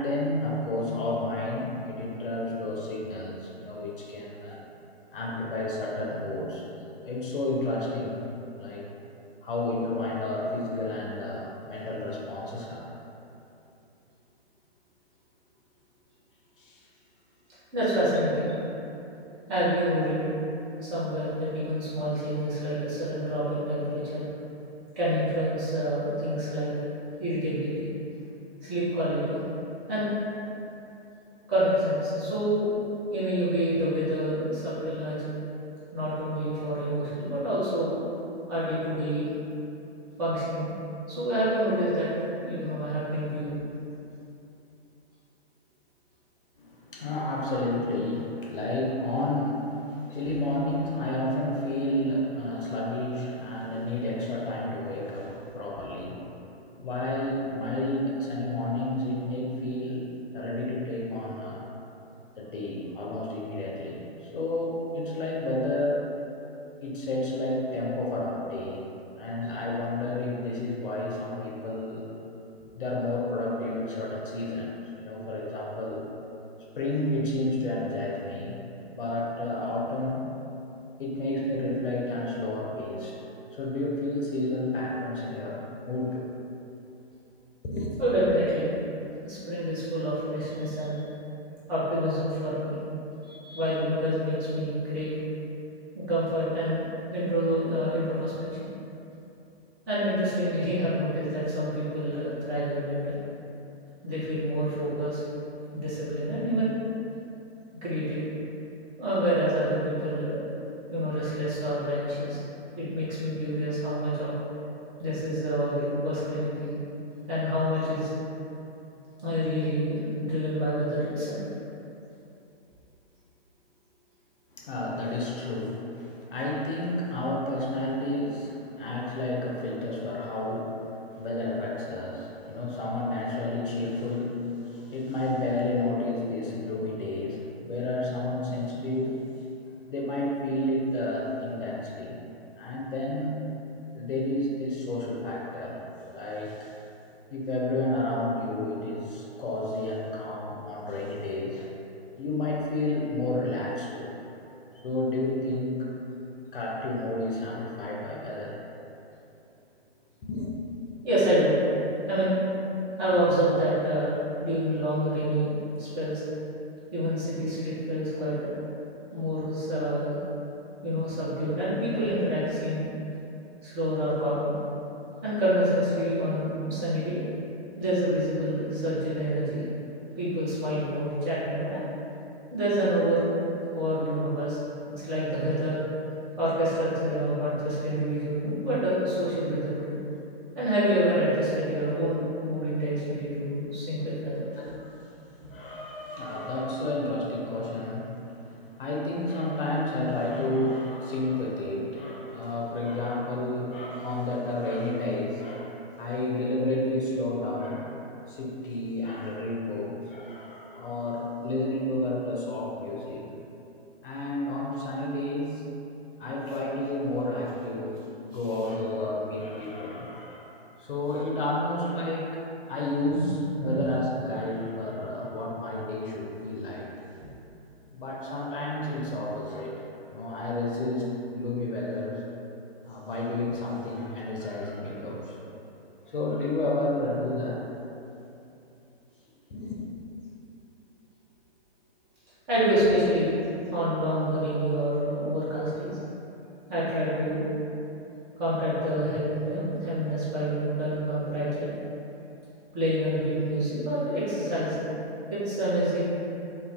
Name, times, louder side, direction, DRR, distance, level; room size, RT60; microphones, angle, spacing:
voice 1, 0.0-4.6 5.1-6.7 7.0-8.9 9.4-12.9 16.6-16.8 46.6-56.3 56.8-60.1 60.3-61.7 62.4-66.1 66.8-68.8 69.2-72.0 72.7-74.7 75.0-76.0 76.7-80.3 81.0-83.2 83.5-86.3 87.6-88.0 124.5-139.2 139.9-142.2 142.6-143.4 143.9-145.8 146.1-146.7 147.3-151.7 152.2-154.1 154.8-155.9 156.5-158.6 160.2-160.5 194.6-195.0 195.5-208.0 208.3-213.3 214.0-215.6 216.2-218.0 218.2-222.3 222.7-227.0 227.9-232.2 232.8-235.4 236.0-237.6 239.5-239.8, left 2 dB, 55° left, -3 dB, 0.5 m, -31 dB
voice 2, 17.7-18.6 19.5-20.3 20.8-24.2 25.0-26.7 27.2-27.9 28.6-29.4 29.9-30.1 31.5-32.7 33.1-35.2 35.9-38.0 38.5-39.3 40.2-40.7 41.1-42.1 42.4-43.5 88.0-88.7 89.2-91.0 91.7-92.7 93.2-95.2 95.9-96.8 97.1-98.7 99.9-103.2 104.0-105.2 105.7-106.7 107.8-108.2 109.0-110.4 110.9-112.4 112.7-114.3 115.0-116.7 117.3-118.1 119.2-121.4 161.0-161.5 162.1-162.3 163.0-164.1 164.4-165.5 165.8-166.2 166.9-168.5 169.1-170.1 170.8-172.9 173.6-174.5 175.2-177.2 177.8-179.6 180.2-181.9 182.5-183.3 183.7-184.6 185.0-185.7 186.4-189.9 190.6-194.5 223.1-223.3 223.5-223.8 242.5-243.3 243.7-245.9 246.7-247.4 248.4-251.7 252.7-254.8 255.3-256.0, equal, 20° right, -11 dB, 0.7 m, -27 dB
2.4 x 2.3 x 3.1 m, 2.8 s
figure-of-eight pair, 130°, 32 cm